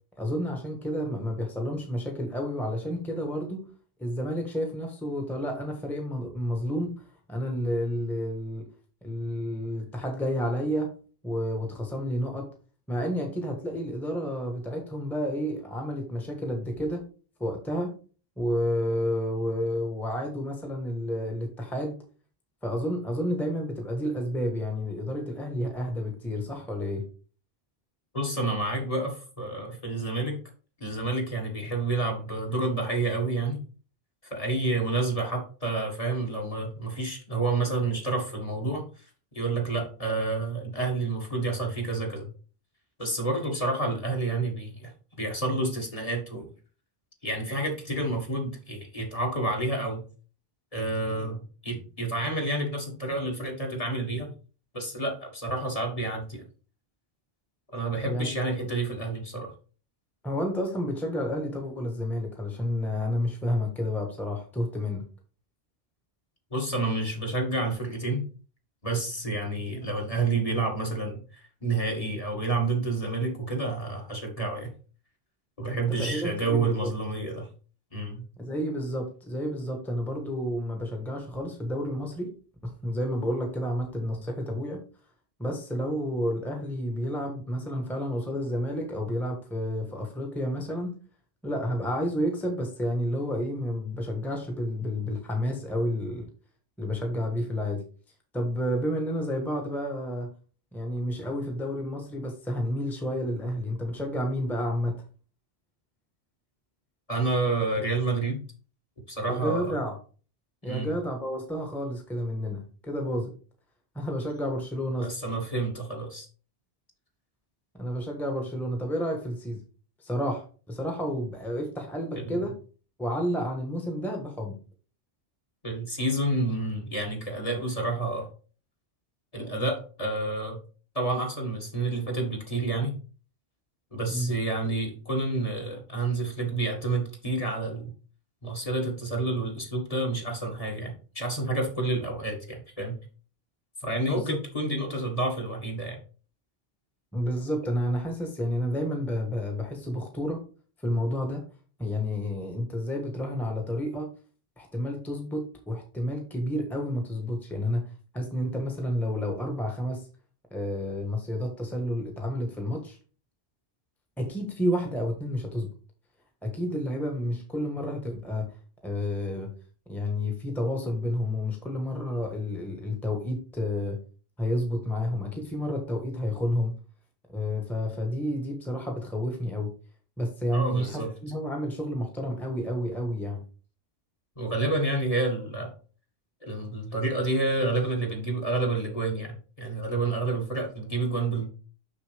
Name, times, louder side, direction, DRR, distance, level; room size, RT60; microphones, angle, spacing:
voice 1, 0.2-3.6 4.0-6.9 7.3-8.6 9.0-10.9 11.2-12.5 12.9-17.0 17.4-17.9 18.4-22.0 22.6-27.0 58.0-58.7 60.2-65.0 75.7-76.9 78.4-82.3 82.6-84.8 85.4-90.9 91.4-96.3 96.8-97.8 98.3-100.3 100.7-104.9 109.3-110.0 110.6-113.3 113.9-115.1 117.7-119.6 120.0-122.5 123.0-124.6 134.1-134.3 144.1-144.4 147.1-150.4 150.8-151.4 151.8-154.1 154.6-160.1 160.5-163.0 164.2-165.7 166.4-168.5 168.8-169.5 169.9-174.0 174.4-176.8 177.3-179.7 180.2-183.4, equal, ahead, 2 dB, 1.3 m, -30 dB
voice 2, 28.1-30.4 30.8-33.6 34.3-38.8 39.3-42.3 43.0-44.9 45.2-46.5 47.2-50.0 50.7-51.4 51.6-54.3 54.7-56.4 57.7-59.5 66.5-68.2 68.8-74.7 75.6-77.5 77.9-78.2 107.1-108.4 109.1-109.8 110.7-110.9 115.0-116.3 122.1-122.4 125.6-128.3 129.3-130.6 131.0-132.9 133.9-137.9 138.4-142.9 143.8-146.0 180.5-181.1 184.4-185.7 186.4-191.5, right 2 dB, 35° left, 0 dB, 2.0 m, -29 dB
6.6 x 6.3 x 3.5 m, 0.38 s
omnidirectional pair, 1.1 m